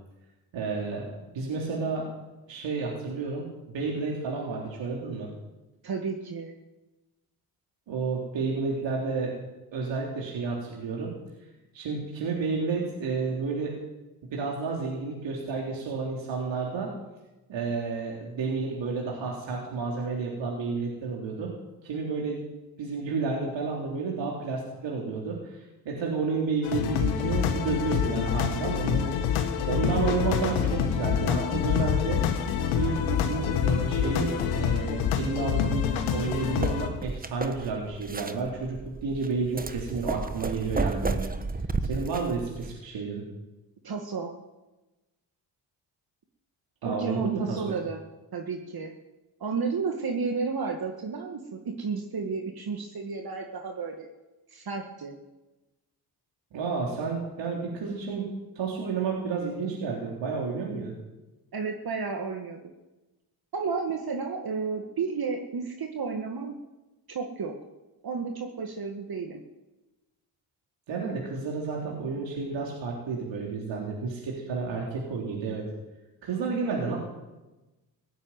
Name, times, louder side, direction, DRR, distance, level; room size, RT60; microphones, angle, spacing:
voice 1, 0.5-1.1 1.3-2.1 2.5-3.5 3.7-5.3 7.9-9.3 9.7-11.1 11.7-13.7 14.3-16.9 17.5-21.5 21.8-22.4 22.8-29.2 29.7-32.2 32.7-41.3 41.9-43.2 46.8-47.8 56.5-58.3 58.6-60.9 70.9-75.7 76.2-77.0, right 4 dB, 70° right, -2 dB, 3.7 m, -31 dB
voice 2, 5.8-6.5 43.8-44.3 46.8-48.0 48.3-48.9 49.4-54.1 54.5-55.1 61.5-62.6 63.5-66.6 67.1-67.6 68.0-69.4, right 5 dB, 50° right, 2 dB, 2.2 m, -32 dB
sound 1, 26.6-36.9, left 8 dB, 85° left, 1.6 m, -26 dB
sound 2, 36.2-42.7, right 3 dB, 20° right, 1.2 m, -33 dB
17.0 x 8.2 x 9.3 m, 1.1 s
supercardioid pair, 50°, 46 cm